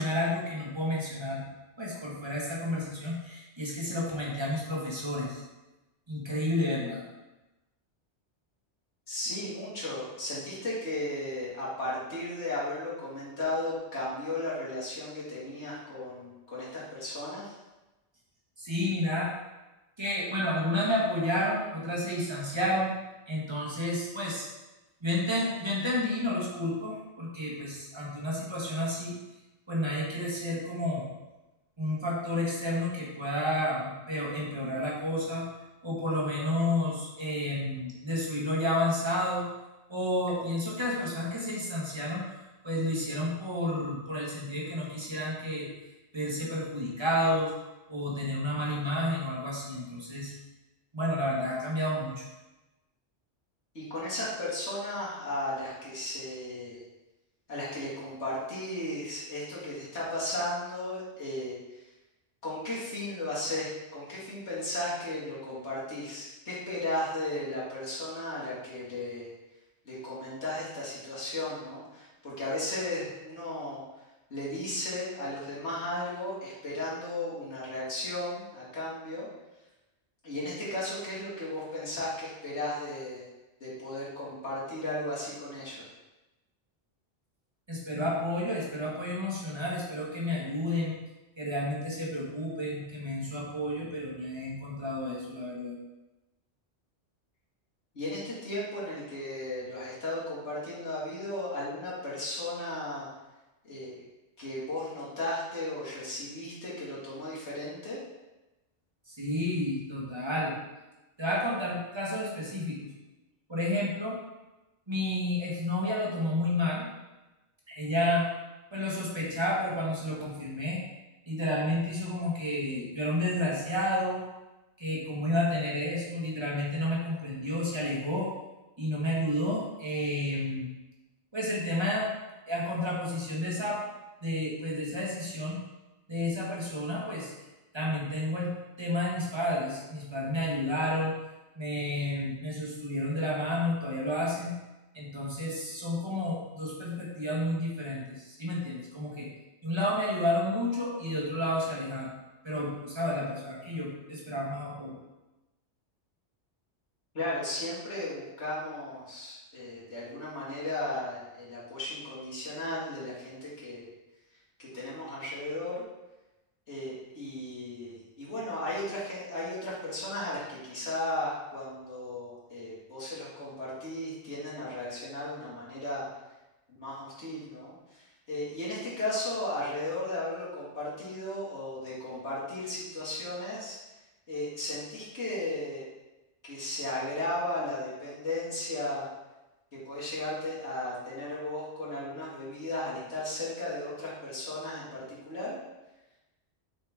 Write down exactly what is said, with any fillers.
algo que no puedo mencionar pues por fuera de esta conversación, y es que se lo comenté a mis profesores. Increíble, ¿verdad? Sí, mucho. ¿Sentiste que a partir de haberlo comentado cambió la relación que tenías con, con estas personas? Sí, mira, que bueno, algunas me apoyaron, otras se distanciaron, entonces pues yo, enten- yo entendí, no los culpo, porque pues ante una situación así, pues nadie quiere ser como un factor externo que pueda peo- empeorar la cosa, o por lo menos eh, destruirlo ya avanzado, o pienso que las personas que se distanciaron, pues lo hicieron por, por el sentido de que no quisieran que verse perjudicados o tener una mala imagen o algo así. Entonces, bueno, la verdad ha cambiado mucho. Y con esas personas a las que se, a las que le compartís esto que te está pasando, eh, ¿con qué fin lo haces? ¿Con qué fin pensás que lo compartís? ¿Qué esperás de la persona a la que le, le comentás esta situación, ¿no? Porque a veces uno le dice a los demás algo esperando una reacción a cambio. Y en este caso, ¿qué es lo que vos pensás que esperás de, de poder compartir algo así con ellos? Espero apoyo, espero apoyo emocional, espero que me ayuden, que realmente se preocupen, que me den su apoyo, pero no he encontrado eso, la verdad. Y en este tiempo en el que lo has estado compartiendo, ¿ha habido alguna persona eh, que vos notaste o recibiste que lo tomó diferente? Sí, total. Te voy a contar casos específicos. Por ejemplo, mi exnovia lo tomó muy mal. Ella pues lo sospechaba, pero cuando se lo confirmé, literalmente hizo como que yo era un desgraciado, que cómo iba a tener esto, literalmente no me comprendió, se alejó y no me ayudó. Eh, pues el tema, a contraposición de esa, de, pues, de esa decisión de esa persona, pues también tengo el tema de mis padres. Mis padres me ayudaron, me, me sostuvieron de la mano, todavía lo hacen. Entonces son como dos perspectivas muy diferentes, ¿sí me entiendes? Como que de un lado me ayudaron mucho y de otro lado se alejaron. Pero, ¿sabes? La persona que yo esperaba más apoyo. Claro, siempre buscamos eh, de alguna manera el apoyo incondicional de la gente que, que tenemos alrededor. Eh, y, y bueno, hay otras, gen- hay otras personas a las que quizás cuando eh, vos se los compartís tienden a reaccionar de una manera más hostil, ¿no? Eh, y en este caso, alrededor de haberlo compartido o de compartir situaciones, eh, ¿sentís que, que se agrava la dependencia que podés llegarte a tener vos con algunas bebidas al estar cerca de otras personas en particular?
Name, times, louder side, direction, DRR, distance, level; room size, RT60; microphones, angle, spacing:
voice 1, 0.0-1.4 1.8-5.4 6.1-7.0 18.6-19.3 20.0-22.9 23.3-24.5 25.0-29.2 29.7-31.1 31.8-35.5 35.8-39.5 39.9-42.2 42.6-45.7 46.1-47.5 47.9-50.3 50.9-52.2 87.7-91.0 91.4-95.7 109.1-110.6 111.2-112.9 113.5-114.2 114.9-116.9 117.7-118.3 118.7-120.8 121.3-124.2 124.8-128.3 128.8-130.7 131.3-132.1 132.5-133.8 134.2-135.6 136.1-137.3 137.7-141.2 141.6-144.5 144.9-149.3 149.6-152.1 152.4-154.9, left 1 dB, 25° right, -4 dB, 1.5 m, -31 dB
voice 2, 9.1-17.5 53.7-56.8 57.5-61.8 62.4-69.3 69.8-73.8 74.3-79.3 80.2-83.2 83.6-85.8 97.9-103.1 103.6-103.9 104.4-108.0 157.1-163.9 164.6-165.9 166.7-176.1 176.8-183.8 184.3-185.8 186.4-189.1 189.8-195.6, left 1 dB, 80° left, -8 dB, 2.5 m, -35 dB
7.0 x 4.3 x 3.6 m, 1.0 s
omnidirectional pair, 1.2 m